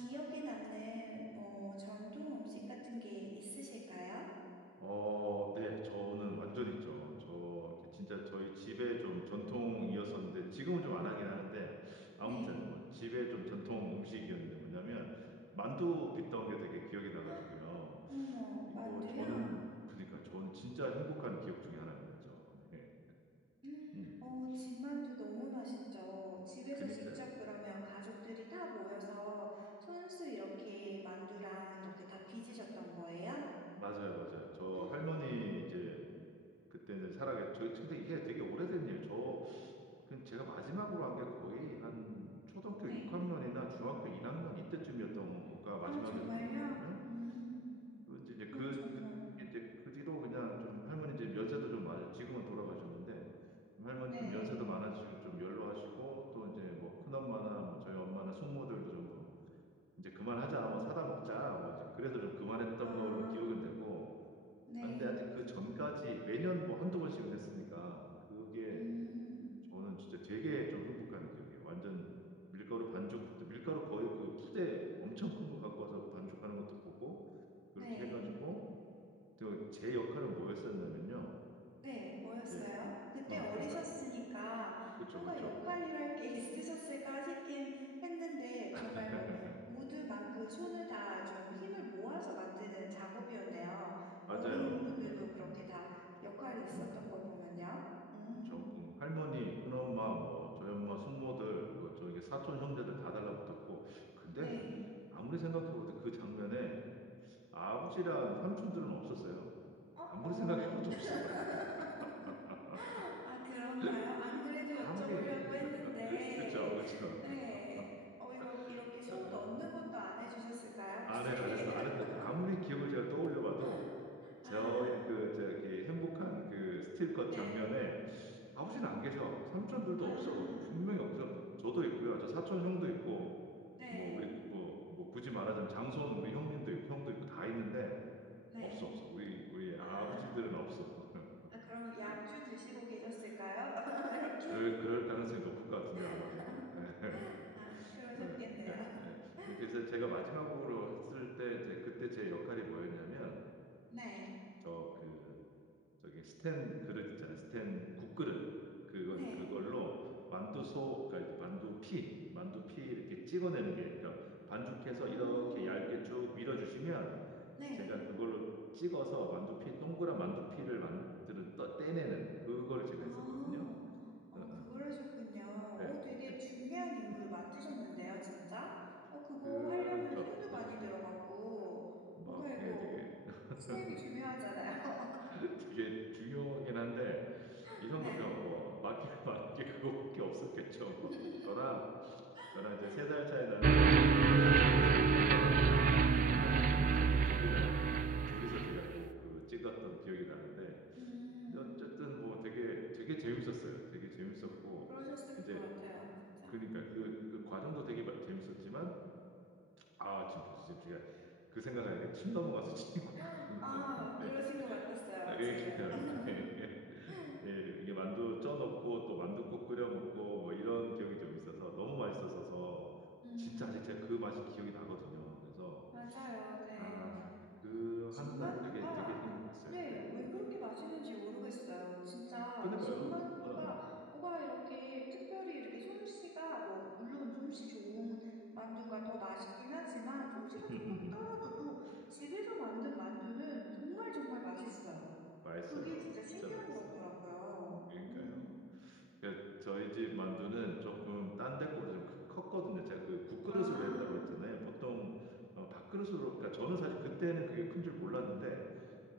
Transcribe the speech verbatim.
기억에 남는 어 전통 음식 같은 게 있으실까요? 어 네. 저는 완전 있죠. 저 이렇게 진짜 저희 집에 좀 전통이었었는데 지금은 좀 안 하긴 하는데 아무튼 네. 뭐 집에 좀 전통 음식이었는데 뭐냐면 만두 빚던 게 되게 기억이 나 가지고요. 어머 이거 저는 만두요? 그니까요. 저는 진짜 행복한 기억 중에 하나입니다 저. 예. 음. 어 집만두 너무 맛있죠. 집에서 그니까요. 직접 그러면 가족들이 다 모여서 손수 이렇게 만두랑 이렇게 다 빚으셨던 거예요? 맞아요, 맞아요. 저 할머니 이제 그때는 살아 계 저희 근데 이게 되게 오래된 일이에요. 저 그 제가 마지막으로 한 게 거의 한 초등학교 육 네. 학년이나 중학교 일 학년 이때쯤이었던 가 아 마지막이었던 것 정말요? 같거든요. 음. 그런지 이제 어 그 그 정말. 이제 그 뒤로 그냥 좀 할머니 이제 연세도 좀 많으 지금은 돌아가셨는데 할머니 좀 연세도 네. 많아지시고 좀 연로하시고 또 인제 뭐 큰엄마나 뭐 저희 엄마나 숙모들도 좀 뭐 "인제 그만하자. 뭐 사다 먹자." 뭐 이제 그래서 좀 그만했던 걸로 기억은 아. 되고 아 근데 네. 하여튼 그전까지 매년 뭐 한두 번씩은 했으니까 그게 음. 저는 진짜 되게 좀 행복한 기억이에요. 완전 밀가루 반죽부터 밀가루 거의 그 푸대 엄청 큰 거 갖고 와서 반죽하는 것도 보고 그렇게 해 네. 가지고 저 제 역할은 뭐였었냐면요. 네. 네. 뭐였어요? 그때 어 그러니까 어리셨으니까 그쵸, 뭔가 그쵸. 역할이랄 게 있으셨을까 싶긴 했는데 정말 뭐 모두 막 그 손을 다 좀 힘을 모아서 만드는 작업이었네요. 맞아요. 어린분들도 예예. 그렇게 다 역할이 음. 있었던 걸 보면요. 그쵸. 음. 그 할머니, 큰엄마 뭐 저희 엄마 숙모들 뭐 저기 사촌 형제들 다 달라붙었고 근데 네. 아무리 생각해 봐도 그 장면에 아버지랑 삼촌들은 없었어요. 어 아무리 생각해 어. 봐도 없어요. 아 그런가요? 안 그래도 아무리 여쭤보려고 했는데 그쵸, 그쵸. 네. 어 이거 이렇게 손 아. 넣는 것도 안 해 주셨을까요 안 혹시? 했어, 안 했어. 안 했는데 아무리 기억을 제가 떠올려 봐도 저희 아. 그 저기 행복한 그 스틸 컷 네. 장면에 아버지는 안 계셔. 삼촌들도 없어. 아. 분명히 없어. 저도 있고요. 저 사촌 형도 있고 뭐 우리 네. 뭐 뭐 굳이 말하자면 장손 우리 형님도 있고 형도 있고 다 있는데 없어, 네. 없어. 우리 우리 아. 아버지들은 없어. 아 그러면 약주 드시고 계셨을까요? 이렇게. 그럴 그럴 가능성이 높을 것 같은데요 아마도. 예. 아 예 그러셨겠네요. 예예. 그래서 제가 마지막으로 했을 때 이제 그때 제 역할이 뭐였냐면 네. 저 그 저기 스텐 그릇 있잖아요. 스텐 국그릇. 그거 네. 그걸로 만두소 그러니까 이제 만두피, 만두피 이렇게 찍어 내는 게 그러니까 반죽해서 이렇게 어. 얇게 쭉 밀어 주시면 제가 네. 그걸로 찍어서 만두피 동그란 만두피를 만들어 떠 떼내는 그거를 제가 했었거든요. 아. 어 어어. 그걸 하셨군요. 네. 어 되게 네. 중요한 임무를 맡으셨는데요 진짜. 어 그거 하려면 그렇죠. 힘도 많이 들어가고 막 뭔가 예 이거 되게 스텝이 중요하잖아요. 되게 중요하긴 한데 이 정도면 네. 뭐 맡길 맡길 게 그거밖에 없었겠죠 뭐. 저랑 저랑 이제 세 살 차이 나는 저희 사촌 형제들이랑 예 저기 둘 이랑 둘 이서 제가 고 그 찍었던 기억이 나는데 근데 음. 어쨌든 뭐 되게 되게 재밌었어요. 되게 재밌었고 그러셨을 것 인제 같아요 진짜. 그니까요. 그 그 과정도 되게 막 재밌었지만 아 지금 벌써 지금 제가 그 생각하니까 침 넘어가서 침이 꼴깍 흘리네요. 아 네. 그러신 것 같았어요 아 지금. 그러니까요. 예. 예. 이게 만두 쪄 놓고 또 만둣국 끓여 먹고 뭐 이런 기억이 좀 있어서 너무 맛있었어서 진짜 아직 제가 음. 그 맛이 기억이 나거든요. 그래서 맞아요. 네. 아 그 한 달도 되게 되게 집만두가 행복했어요. 네 네. 왜 그렇게 맛있는지 모르겠어요. 진짜 그니까요. 집만두가 어어. 뭐가 이렇게 특별히 이렇게 솜씨가 뭐 물론 솜씨 좋은 만두가 더 맛있긴 하지만 솜씨가 쪼끔 떨어져도 집에서 만든 만두는 정말 정말 맛있어요. 그게 맛있어요. 진짜 진짜 신기한 것 맛있어요. 같더라고요. 그러니까요. 음. 그 저희 집 만두는 쪼끔 딴 데 거보다 좀 크 컸거든요. 제가 그 국그릇으로 했다고 아. 했잖아요. 보통 어 밥그릇으로 그러니까 저는 사실 그때는 그게 큰 줄 몰랐는데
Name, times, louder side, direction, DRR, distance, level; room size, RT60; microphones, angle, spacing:
voice 1, 0.0-4.3 12.2-12.6 17.2-17.5 18.1-19.6 23.6-33.4 34.7-35.0 42.8-43.2 45.8-47.9 48.5-49.3 54.1-54.6 62.8-63.6 64.7-65.2 68.7-69.5 77.8-78.2 81.8-89.3 89.7-97.8 98.1-98.8 104.4-104.8 110.0-112.3 112.7-122.3 123.6-123.8 124.2-125.1 127.3-127.6 130.0-130.8 133.8-134.3 138.5-138.9 139.8-140.4 141.5-144.6 145.9-146.6 147.1-148.9 149.4-149.7 153.9-154.3 159.1-159.4 164.9-165.9 167.6-168.0 173.0-173.8 174.3-181.8 182.3-182.9 183.7-185.2 187.6-188.2 191.0-191.5 192.3-192.6 192.8-193.0 200.9-201.8 204.4-204.6 204.9-206.1 206.4-206.6 206.8-207.4 213.1-216.3 217.1-217.3 223.2-223.8 225.9-227.2 228.1-229.2 229.7-235.0 235.3-240.6 240.9-245.0 245.6-247.8 248.1-248.5 253.5-254.2, equal, 25° right, -4 dB, 3.4 m, -45 dB
voice 2, 4.8-18.0 18.8-19.6 19.9-22.9 23.9-24.1 26.8-27.2 33.7-36.0 36.7-39.7 40.1-47.0 48.1-48.8 49.4-53.3 53.8-59.3 60.0-64.1 64.8-68.8 69.7-72.1 72.5-77.2 77.7-78.6 79.4-81.4 82.5-82.7 83.3-83.6 85.0-85.5 88.7-89.5 94.3-95.6 96.7-97.0 98.5-104.6 105.1-106.8 107.2-109.5 110.1-111.1 112.5-112.8 113.8-114.0 114.2-114.4 114.7-117.3 118.5-118.8 119.1-119.4 121.1-123.9 124.5-131.3 131.6-133.3 133.9-138.0 138.6-141.3 142.1-142.2 144.5-147.2 147.6-148.4 148.7-149.2 149.4-153.4 154.6-155.4 156.0-158.5 158.9-160.0 160.3-164.1 164.5-167.1 167.8-168.5 168.7-171.0 171.3-173.7 174.3-174.7 175.8-175.9 179.4-180.6 182.2-184.0 185.3-191.0 191.4-192.2 192.5-197.7 198.3-200.8 201.5-204.9 205.4-205.6 206.5-208.9 210.0-211.3 211.5-213.1 213.5-214.3 215.2-222.9 223.4-225.8 226.8-227.3 227.6-229.4 229.6-230.0 232.6-233.1 233.4-233.7 240.7-241.1 245.4-246.1 246.4-246.7 247.9-248.5 248.8-255.1 255.6-258.6, right 1 dB, 85° right, 2 dB, 1.6 m, -42 dB
sound 1, 193.6-199.0, right 5 dB, 40° right, 0.4 m, -29 dB
22.0 x 12.0 x 5.1 m, 2.6 s
head